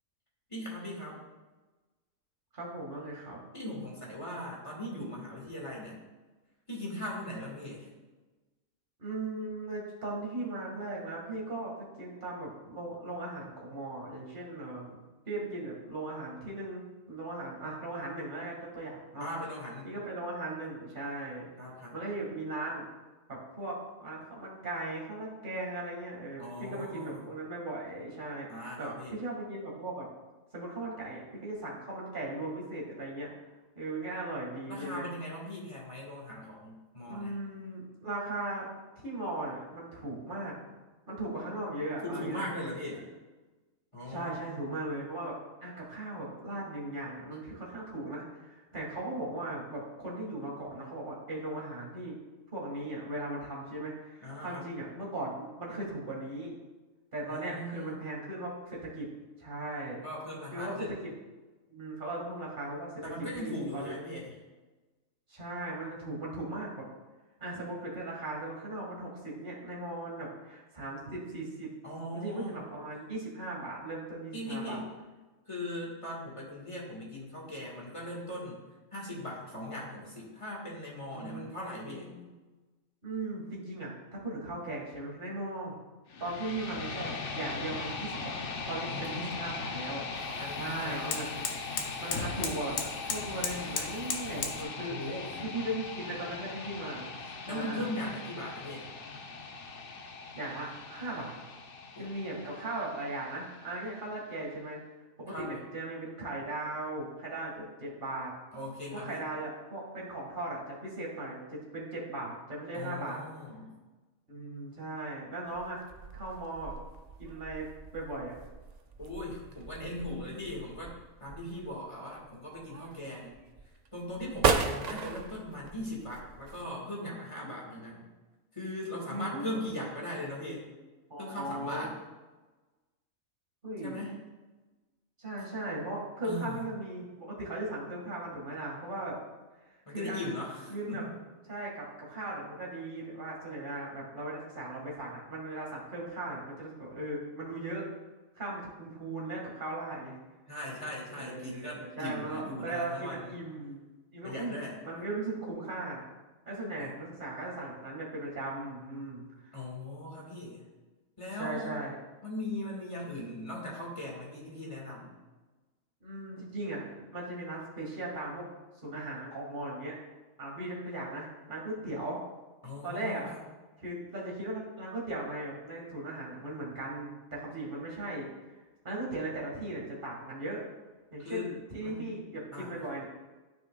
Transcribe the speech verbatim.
พี่ครับพี่ครับครับผมว่าไงครับพี่ผมสงสัยว่าตอนที่อยู่มหาวิทยาลัยเนี่ยพี่กินข้าวที่ไหนบ้างพี่อืมในตอนที่พี่มาแรกนะพี่ก็ไปกินตามแบบโรงโรงอาหารของมออย่างเช่นเออพี่ไปกินแบบโรงอาหารที่หนึ่งโรงอาหารอ่ะโรงอาหารหนึ่งแล้วกันยกตัวอย่างเนาะอ่าเป็นโรงอาหารพี่ก็ไปโรงอาหารหนึ่งใช่ครับครับมันก็จะมีร้านแบบพวกร้านข้าวมันไก่ข้าวราดแกงอะไรเงี้ยเอออ๋พี่ก็ไปกินแบบอพวกนั้นบ่อยๆใช่อ่าครับพี่แบบพี่ชอบไปกินแบบพวกแบบสมมติข้าวมันไก่อ่ะพี่ก็จะสั่งข้าวมันไก่รวมพิเศษอะไรเงี้ยเออมันก็อร่อยดีราคาใช่ไหม เป็นยังไงบ้างพี่แพงไหมโรงอาหารของมออืเนี่ยมราคาที่มอเนี่ยมันถูกมากมันถูกกว่าข้างนอกเยอะอะถูกถูกมากเอาง่ายเลยเหรอพี่อ๋อๆใช่ใช่ถูกมากเลยเพราะว่าแบบอ่ะกับข้าวแบบราดหนึ่งอย่างอะมันคือค่อนข้างถูกนะแต่เขาก็บอกว่าแบบคนที่อยู่มาก่อนนะเขาบอกว่าไอ้โรงอาหารที่พวกนี้อ่ะเวลามันทำใช่ไหมอ่าครับความจริงอ่ะเมื่อก่อนมันเคยถูกกว่านี้แต่ตอือนเนี้ยคือมันแพมงขึ้นเพราะเศรษฐกิจใช่ก็เพิ่มราคือคาขึ้นเพราะเศรษฐกิจอืมเขาเออก็เพิ่มราคาเพราะว่าเศรแต่มันษฐกิจไม่ดีก็ยังถูกอยู่ตอนเนี้ย ใช่ไหมพี่ใช่มันจะถูกมันถูกมากแบบอ่ะสมมติเป็นราคาสมมติข้างนอกมันหกสิบเนี่ยในมอมันแบบสามสิบสี่สิบอ๋มันจะไม่ถึงหอ รอกประมาณยี่สิบห้าบาทเริ่มต้นยี่สิบนี่นี่นี่ห้าบาทคือตอนผมไปกรุงเทพผมไปกินข้าวแกงมันก็เริ่มต้นห้าสิบบาทสองอย่างหกสิบถ้าเป็นในมออืเนี่ยมันเท่าไหร่พี่มอืมจริงๆอ่ะถ้าพูดถึงข้าวแกงใช่ไหมในมอตอนที่พี่มาแรกๆอย่างเดียวมันยี่สิบบาทตอนนี้เป็นยี่สิบห้าบาทแล้วอ่าใช่คือมันมันราคาถูกกว่าแบบพวกอะไรอย่างเงี้ยมันคือโอ้โหที่พี่ได้กินในตอนแรกๆที่พี่มาแล้วใช่ มันเพิ่มอย่างละกี่บาทนะพี่อย่างละห้าบาทจะมีแบบกับข้าวแบบหลายอย่างนะอ่าเช่นข้าวราดแกงใช่ไหมปกติเนี่ยจะครับมีเป็นไข่ดาวไข่ดาวจะเจ็ดบาทโอเคพวกไข่ครับพี่ดาวจะพวกเป็นของทอดอ่ะจะพิเศษหน่อยจะเป็นเจ็ดบาทจะไม่ใช่อ๋อห้าบาทอืมใช่แล้วน้องอ่ะเข้ามอแบบกินอะไรบ่อยๆอ่ะอุ้ยผมก็เน้นถูกเลยพี่ผมก็ตามที่พี่บอกอะว่าผมก็ไปกินข้าวแกงตรงตรงที่ผมไปน่าจะเริ่มต้นประมาณยี่สิบบาทแล้วก็เพิ่มอย่างละห้าบาทเหมือนกันคือเราสาอืมารถเพิ่มกี่อย่างก็ได้เลยนะพี่อ๋เพิ่มข้าวสามบาทอเฮ้ย ใช่ไหมใช่ใช่เพราะเพิ่มข้าวพี่ก็มีปกติเขาจะสั่งเพิ่มข้าวกันถูกไหมล่ะเพราะว่าแบบมันจะคืออ่ะได้อิ่มเนาะ เงินแบบใช่กับกับข้าวเนี่ยมันก็ดีแต่ว่าส่วนใหญ่เวลาแบบเราเป็นนักศึกษาเราไปสั่งอ่ะมันเวลาสั่งเพิ่มข้าวเนี่ยมันจะรู้สึกว่าเออมันดูเยอะข้าวมันจะพูนๆแล้วกับข้าวราดไงใช่ใช่เออใช่กินก็ใช่อิ่มมันอยู่ได้เวลาเราทั้งวันกินอ่ะอิ่มอิ่มแล้วอืมประหยัดด้วยมันก็รู้สึกคุ้มค่าแล้วส่วนใหญ่อ๋อนักศึกษาก็จะสั่งแบบนั้นเนี่ยเป็นประจำอืมอ๋อครับพี่แล้วใช่ใช่ มันมีมันมีอย่างอื่นนอกจากข้าวแกงไหมพี่ที่พี่แนะนอืมจริงๆอ่ะมันจะมีร้านสเปเชียลตามพวกศูนย์อาหารของมอลอย่างเงี้ยอ่าพี่ยกตัวอย่างนะร้านก๋วยเตี๋ยวำอ๋อตอนแรกอ่ะครับคือเราจะคิดว่าร้านก๋วยเตี๋ยวในแบบในศูนย์อาหารอ่ะมันเหมือนกันแต่ความจริงมันไม่ใช่ร้านก๋วยเตี๋ยวในแต่ละที่เนี่ยจะต่างกันเยอะอย่างคือเช่นที่มันที่พี่แบบอ่ากินบ่อยๆเนี่ย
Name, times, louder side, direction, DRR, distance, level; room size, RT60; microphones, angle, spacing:
voice 1, 0.5-1.2 3.5-6.0 6.7-7.9 19.2-19.9 21.6-22.0 26.4-27.3 28.5-29.1 34.7-37.4 42.0-43.0 43.9-44.3 54.2-54.7 57.3-57.9 60.0-61.0 63.0-64.3 71.8-72.6 74.3-74.9 75.5-78.6 78.9-82.1 88.9-89.4 90.3-91.2 94.8-95.3 97.5-98.9 102.0-102.1 105.3-105.6 108.5-109.3 112.7-113.7 119.0-120.9 121.2-123.3 123.9-128.1 128.5-130.6 131.2-131.9 133.8-134.2 136.2-136.6 139.9-141.1 150.5-153.3 154.2-154.8 156.8-157.0 159.5-160.6 161.2-161.8 162.2-165.1 172.6-173.4 181.2-181.5 181.8-182.0 182.5-182.7, left 1 dB, 25° left, -3 dB, 1.7 m, -39 dB
voice 2, 2.5-3.4 9.0-11.7 12.0-15.0 15.3-19.3 19.8-21.5 21.9-22.9 23.3-30.1 30.5-33.3 33.8-35.1 37.1-38.7 39.0-40.5 41.1-42.5 44.1-45.4 45.6-52.2 52.5-56.5 57.1-59.1 59.4-60.0 60.5-61.1 61.7-63.9 65.3-66.8 67.4-71.7 72.1-74.8 81.1-82.3 83.0-85.8 86.2-88.4 88.7-90.0 90.5-91.4 92.0-92.8 93.0-95.0 95.4-97.9 100.3-101.3 102.0-104.8 105.4-108.3 108.9-113.2 114.3-115.8 116.1-116.7 117.2-117.7 117.9-118.3 127.4-127.5 129.1-129.6 131.1-131.9 133.6-134.0 135.2-139.2 139.9-140.2 140.7-141.0 141.5-147.9 148.4-150.2 151.1-153.8 154.1-156.0 156.5-159.5 161.4-161.9 166.0-166.8 167.1-168.5 168.8-169.9 170.4-172.2 172.8-173.3 173.8-178.3 178.8-180.6 181.1-183.1, right 2 dB, 35° right, -3 dB, 2.0 m, -38 dB
sound 1, 86.1-104.1, left 4 dB, 50° left, 0.8 m, -40 dB
sound 2, 87.8-94.6, left 5 dB, 75° left, 1.3 m, -39 dB
sound 3, 115.5-126.6, right 5 dB, 65° right, 0.4 m, -36 dB
13.5 x 5.6 x 2.3 m, 1.2 s
omnidirectional pair, 1.4 m